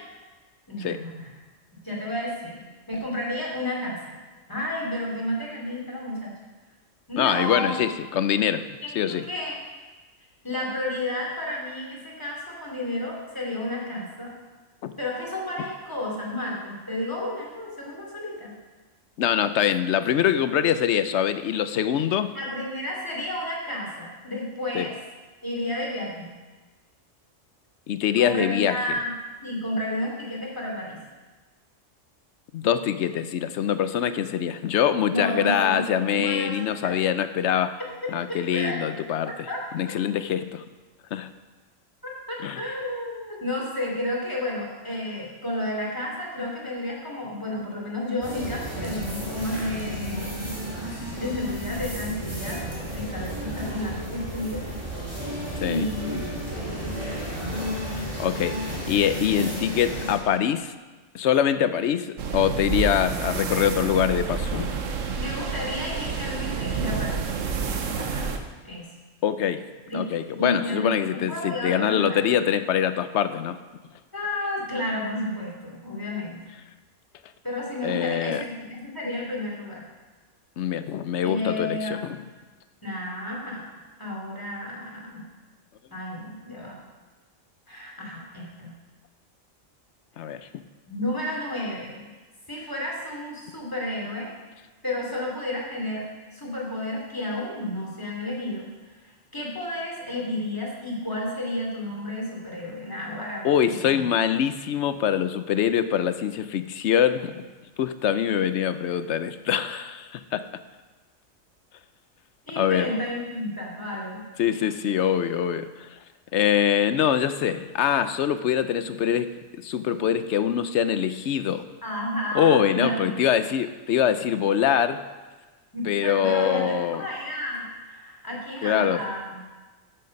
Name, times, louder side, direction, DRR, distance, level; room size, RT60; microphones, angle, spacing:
voice 1, 0.7-1.3 1.8-4.1 4.5-6.3 7.1-7.7 8.9-9.6 10.4-14.3 15.0-18.5 22.3-24.9 25.4-26.3 28.2-29.1 29.4-31.0 35.1-36.6 36.8-36.9 38.3-38.9 39.2-39.6 42.0-50.3 50.9-52.6 52.9-54.7 55.6-56.2 56.5-56.9 57.8-58.1 65.1-67.2 67.8-68.3 68.6-68.9 69.9-70.0 70.4-72.2 74.1-76.4 77.4-79.8 81.2-82.0 82.8-83.7 84.0-85.2 85.9-86.8 87.7-88.7 90.9-92.1 92.5-94.3 94.8-96.0 96.3-98.7 99.3-104.0 112.5-114.2 121.8-123.2 125.7-129.4, left 1 dB, 15° left, -3 dB, 2.7 m, -31 dB
voice 2, 7.2-9.2 14.8-14.9 19.2-22.3 24.7-24.9 27.9-28.8 32.5-37.7 38.1-39.3 39.7-40.6 41.1-41.3 42.4-42.6 55.6-55.9 57.9-58.6 58.9-60.8 61.1-64.7 69.2-69.6 69.9-73.6 77.8-78.4 80.6-82.2 90.2-90.4 103.4-107.3 107.8-110.4 112.6-112.9 114.4-115.9 116.3-119.3 119.6-121.6 122.3-125.0 125.8-127.0 128.6-129.0, left 9 dB, 65° left, 11 dB, 0.9 m, -24 dB
sound 1, 48.2-60.1, equal, 25° right, 3.1 m, -32 dB
sound 2, 62.2-68.4, right 5 dB, 80° right, 1.3 m, -29 dB
12.0 x 7.7 x 5.3 m, 1.3 s
omnidirectional pair, 1.3 m